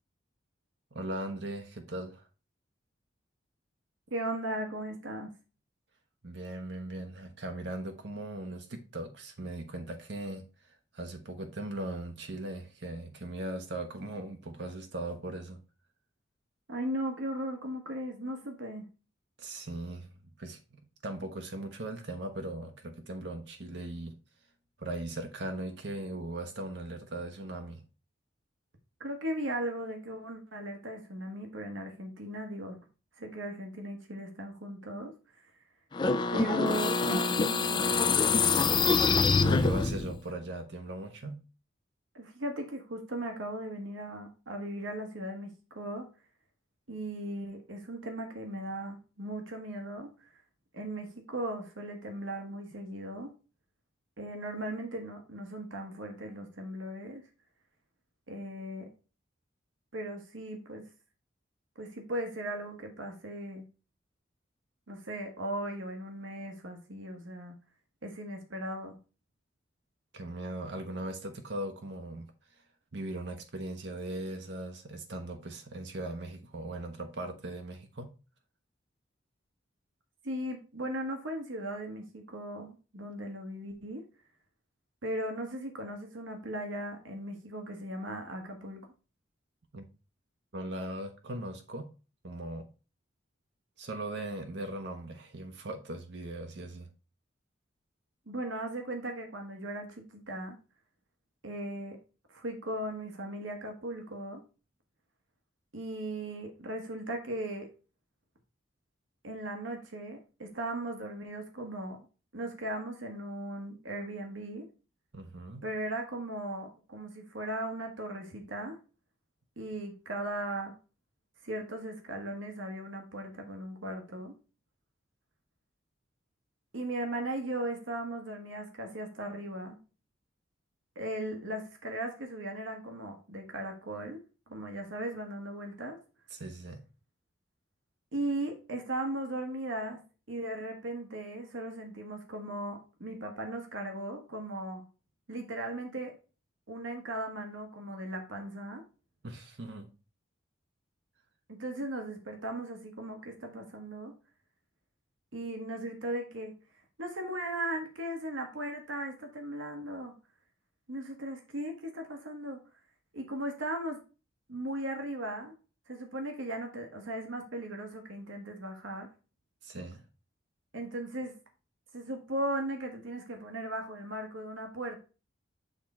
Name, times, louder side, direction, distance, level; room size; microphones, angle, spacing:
voice 1, 0.9-2.3 6.2-15.6 19.4-20.1 20.4-24.1 24.8-27.8 38.4-41.4 70.1-72.3 72.9-78.1 89.7-89.8 90.5-91.9 92.2-92.7 93.8-96.9 115.1-115.6 136.3-136.8 149.2-149.9 169.6-170.0, right 1 dB, 60° right, 0.8 m, -39 dB
voice 2, 4.1-5.3 16.7-18.9 29.0-32.8 33.2-35.1 36.3-38.0 42.1-46.1 46.9-50.3 50.7-53.3 54.2-57.2 58.3-58.9 59.9-60.8 61.7-63.6 64.9-67.5 68.0-69.0 80.2-84.0 85.0-88.9 98.3-100.5 101.4-102.0 102.3-104.4 105.7-107.7 109.2-112.1 112.3-114.7 115.6-118.8 119.6-120.7 121.4-124.3 126.7-129.8 130.9-136.0 138.1-140.0 140.3-144.8 145.3-146.1 146.7-148.8 151.5-154.1 155.3-156.5 157.0-160.1 160.9-162.6 163.1-164.0 164.5-165.5 165.9-169.1 170.7-171.3 171.9-175.0, right 1 dB, 85° right, 1.3 m, -37 dB
sound 1, 35.9-40.2, left 4 dB, 25° left, 0.3 m, -25 dB
6.5 x 3.6 x 4.2 m
head